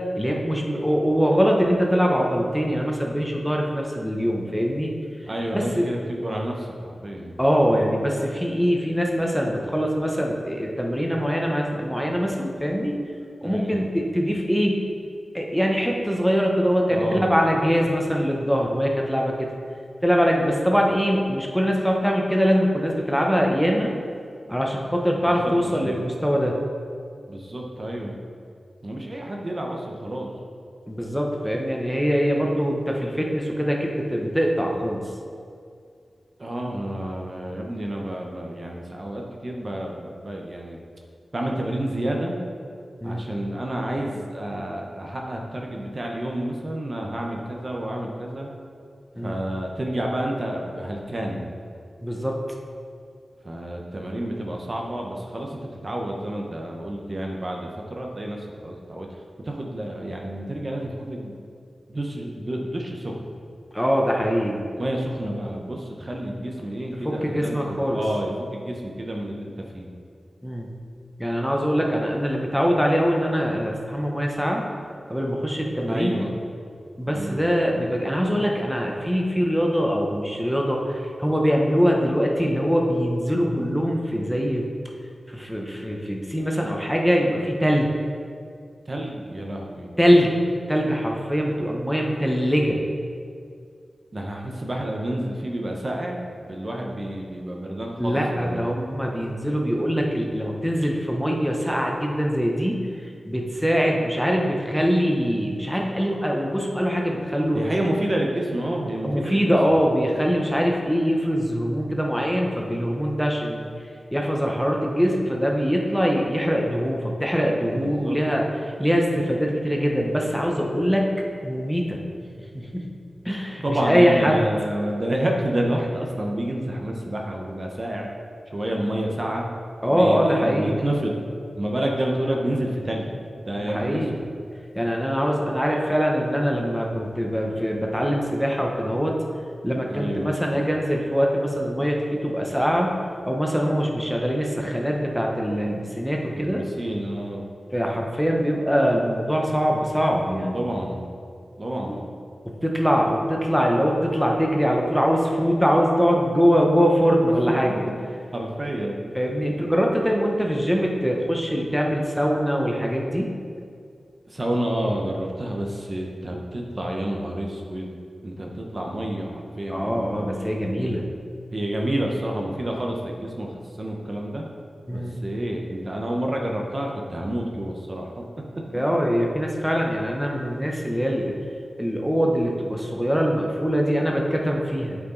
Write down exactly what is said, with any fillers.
اللي هي مش هو غلط ان انت تلعب عضلتين، يعني مثلا بنش وظهر في نفس اليوم، فاهمني؟ ايوه بس انت كده بتكبر على نفسك حرفيا. اه يعني بس في ايه، في ناس مثلا بتخلص مثلا تمرينه معينه مع- معينه مثلا، فاهمني؟ وممكن ايوه. ت- تضيف ايه، يعني حته صغيره كده وقت، يعني تلعب اه. على جهاز مثلا للظهر، وهي كانت لعبه كده تلعب على، بس طبعا ايه مش كل الناس بتعرف تعمل كده، لازم تكون الناس بتلعبها ياما علشان خاطر تعرف بالظبط توصل ايوه. للمستوى ده. بالظبط ايوه. مش اي حد يلعب بس وخلاص. بالظبط فاهمني، يعني هي هي برضو انت في الفتنس وكده اكيد بت- بتقطع خالص. اه انا يا ابني انا ب... ب... يعني سا- اوقات كتير ب... ب... يعني بعمل تمارين زياده مم. عشان انا عايز أ- احقق التارجت بتاع اليوم، مثلا هعمل كذا واعمل كذا، مم. فترجع بقى انت هلكان. بالظبط. فالتمارين بتبقى صعبة، بس خلاص انت بتتعود زي ما انت قلت، يعني بعد فترة تلاقي نفسك خلاص اتعودت. وتاخد ل- يعني بترجع لازم تاخد لك دش د- دش سخن، اه ده حقيقي. مية سخنة بقى، بص تخلي الجسم ايه كده، تفك جسمك تدلدل اه خالص. يفك الجسم كده من اللي انت فيه. مم. يعني انا عاوز اقول لك، انا انا اللي متعود عليه قوي ان انا استحمى ميه ساقعه قبل ما اخش التمرين. ايوه. بس امم. ده بيبقى، انا عاوز اقول لك انا في في رياضه او مش رياضه، هما بيعملوها دلوقتي اللي هو بينزلوا كلهم في زي في في في, في بسين مثلا او حاجه يبقى فيه تلج. تلج يا لهوي. تلج. تلج حرفيا، بتبقى الميه متلجه. ده انا حمام السباحة اللي بننزل فيه بيبقى ساقع، الواحد بي بيبقى بردان خالص لا ده والله. هما بينزلوا بيقول لك لما بتنزل في ميه ساقعه جدا زي دي بتساعد، مش عارف بتخلي، مش عارف قالوا بصوا قالوا حاجه هي بتخلوا حاجة مفيدة للجسم، اه هي مفيدة مفيده، للجسم. اه بيخلي مش عارف ايه يفرز هرمون كده معين، فالهرمون ده عشان يحفظ على حراره الجسم، فده بيطلع ي- يحرق الدهون، فبتحرق الدهون بالظبط. وليها ليها استفادات كتيره جدا، بس عاوز اقول لك مميته. مش طبعا يا اي ابني حد. ده ده يا ابني ده الواحد اصلا بيجي ينزل حمام السباحه وبيبقى ساقع شويه، الميه ساقعه، اه اه ده بي... حقيقي. بيتنفض. ما بالك ده بتقولك بينزل في تلج، ده ده يا نهار حقيقي. اسود. يعني انا عاوز، انا عارف فعلا ان انا لما كنت ب- في- بتعلم سباحه وكده هوت، لما كنت ايوه. مثلا اجي انزل في وقت مثلا الميه فيه تبقى ساقعه، او مثلا هم مش مش شغالين السخانات بتاعه ال- البسينات وكده، البسين اه. فحرفيا بيبقى الموضوع صعب صعب يعني. طبعا. طبعا. وبتطلع وبتطلع اللي هو بتطلع تجري على طول، عاوز فوت، عاوز تقعد جوه جوه فرن ولا حاجه. حرفيا. فاهمني؟ انت جربت طيب وانت في الجيم ت- تخش تعمل ساونا والحاجات دي؟ ساونا اه جربتها، بس انت بتطلع يا نهار اسود، انت بتطلع ميه حرفيا من اه اه بس هي جميله. هي جميله بصراحه، مفيده خالص للجسم وخسسان والكلام ده. بس ايه انت، انا اول مره جربتها كنت هموت جوه الصراحه. اه هي في ناس فعلا، يعني انا من الناس اللي هي ال- الاوض اللي بتبقى الصغيره المقفوله دي انا بتكتم فيها.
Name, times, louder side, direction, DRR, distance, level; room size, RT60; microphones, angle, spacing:
voice 1, 0.2-4.9 5.5-5.9 7.4-13.0 13.4-14.8 15.3-19.5 20.0-23.9 24.5-26.6 30.9-35.1 43.0-43.2 49.2-49.4 52.0-52.4 63.7-64.6 66.9-68.0 70.4-70.7 71.2-74.6 75.1-76.2 77.0-84.7 85.3-87.9 90.0-90.3 90.7-92.8 98.0-107.6 109.0-113.7 114.1-121.1 121.4-122.0 122.5-122.9 123.2-124.4 129.8-130.8 133.6-134.1 134.7-139.2 139.6-143.0 143.2-146.6 147.7-150.7 151.9-152.0 152.4-157.8 159.1-163.3 169.7-171.1 174.9-175.2 178.7-181.3 181.8-185.0, equal, ahead, 0 dB, 1.0 m, -23 dB
voice 2, 5.3-7.4 13.4-13.8 16.9-17.4 25.3-26.0 27.3-28.1 28.8-30.3 36.4-40.8 41.3-42.4 43.0-48.5 49.2-51.5 53.4-59.1 59.4-61.4 61.9-63.3 64.8-69.9 75.9-76.3 77.1-77.4 88.9-89.9 94.1-98.7 107.5-109.6 117.7-118.2 123.6-128.1 128.5-129.5 129.9-131.2 131.5-133.2 133.5-134.3 139.9-140.3 146.3-147.5 150.5-151.0 151.6-152.0 158.3-158.9 164.3-168.0 168.2-170.2 171.5-173.5 173.8-174.5 174.9-178.2, right 1 dB, 45° right, 0 dB, 1.0 m, -29 dB
8.3 x 4.9 x 4.0 m, 2.3 s
cardioid pair, 45°, 0 cm